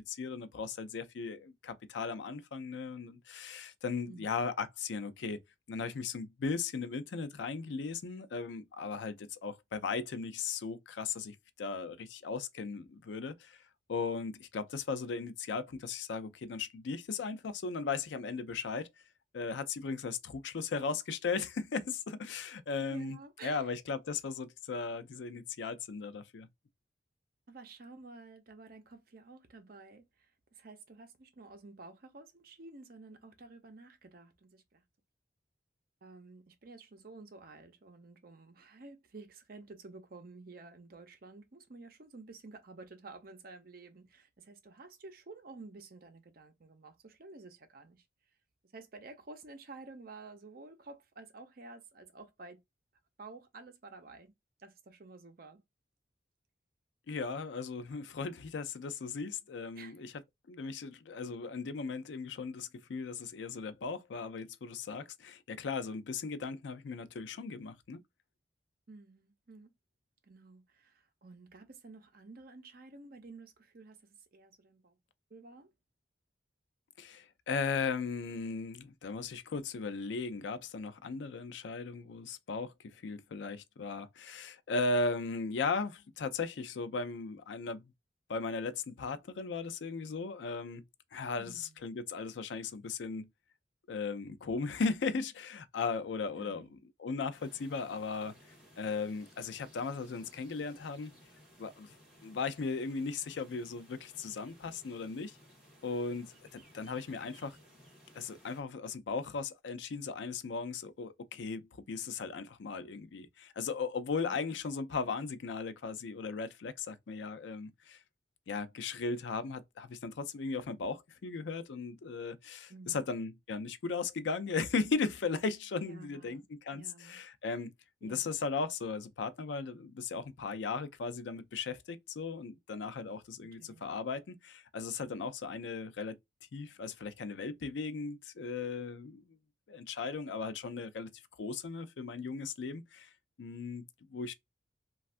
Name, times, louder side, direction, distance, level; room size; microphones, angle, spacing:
voice 1, 0.0-5.4 5.7-13.6 13.9-18.9 19.3-23.2 23.4-26.5 57.1-60.1 60.5-68.0 77.0-87.9 88.3-90.8 91.1-93.3 93.9-96.7 97.0-98.3 98.8-101.1 101.6-101.9 102.2-105.4 105.8-107.6 108.1-118.0 118.5-127.7 128.0-136.2 136.5-139.4 139.7-141.1 141.4-143.1 143.4-143.8 144.1-144.3, left 4 dB, 75° left, 0.4 m, -37 dB
voice 2, 22.8-23.7 24.1-24.2 27.5-34.8 36.0-48.0 48.7-52.6 53.2-54.3 54.6-55.6 59.7-60.0 68.9-69.7 70.2-75.0 75.3-75.7 91.4-91.8 96.4-96.8 114.3-114.4 122.7-123.0 125.8-126.4 126.7-127.2 128.0-128.3 133.5-133.8, right 3 dB, 55° right, 0.7 m, -52 dB
sound 1, 97.3-108.6, equal, 5° right, 1.4 m, -59 dB
3.2 x 2.4 x 2.5 m
head